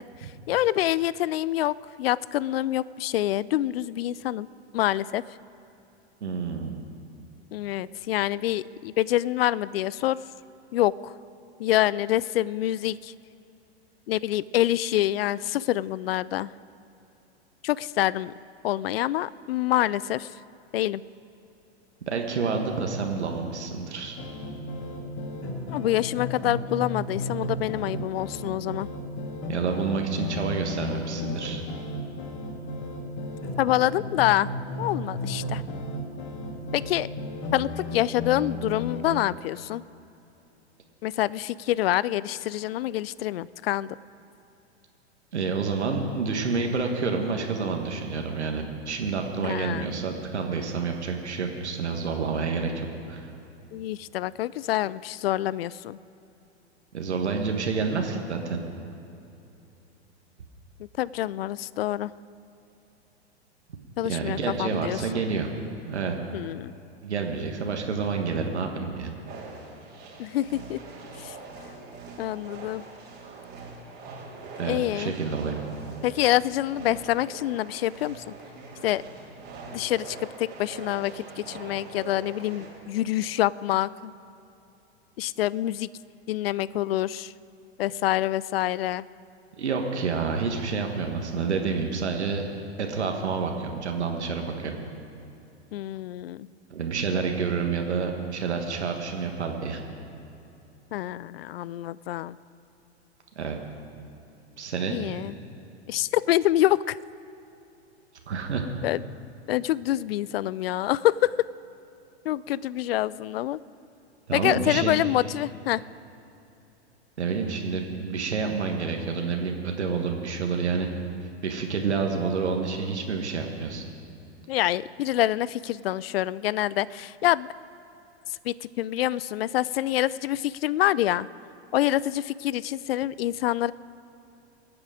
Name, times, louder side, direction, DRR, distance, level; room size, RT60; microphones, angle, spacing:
voice 1, 0.0-4.5 4.7-5.2 7.5-10.2 10.7-11.1 11.6-13.1 14.1-16.5 17.6-18.3 18.6-20.3 20.7-21.0 25.7-28.9 33.6-34.5 34.8-35.6 36.7-37.1 37.5-39.8 41.0-44.0 49.4-49.9 53.7-56.0 60.8-62.1 64.0-65.0 66.3-66.7 70.2-70.8 71.2-71.4 72.2-72.8 74.5-75.1 76.0-78.3 78.8-79.0 79.7-84.1 85.2-85.9 86.3-87.3 87.8-89.0 95.7-96.5 100.9-102.4 104.9-105.3 105.9-107.0 108.8-109.0 109.5-111.5 112.2-113.6 114.3-115.8 124.5-127.5 128.4-131.3 131.7-133.7, left 14 dB, 60° left, 20 dB, 0.5 m, -26 dB
voice 2, 6.2-6.8 22.1-24.2 29.5-31.6 45.3-53.3 56.9-58.6 64.0-65.5 65.8-66.1 67.0-69.1 74.6-75.6 89.6-92.4 92.8-94.7 96.7-99.8 103.3-103.6 104.6-105.0 108.3-108.7 114.3-115.0 117.2-120.9 121.2-123.8, right 5 dB, 80° right, 3 dB, 1.6 m, -28 dB
sound 1, 24.1-39.2, left 1 dB, 35° left, 2.0 m, -34 dB
sound 2, 69.3-82.7, right 3 dB, 30° right, 3.6 m, -43 dB
23.0 x 8.7 x 5.0 m, 2.8 s
hypercardioid pair, 105°, 33 cm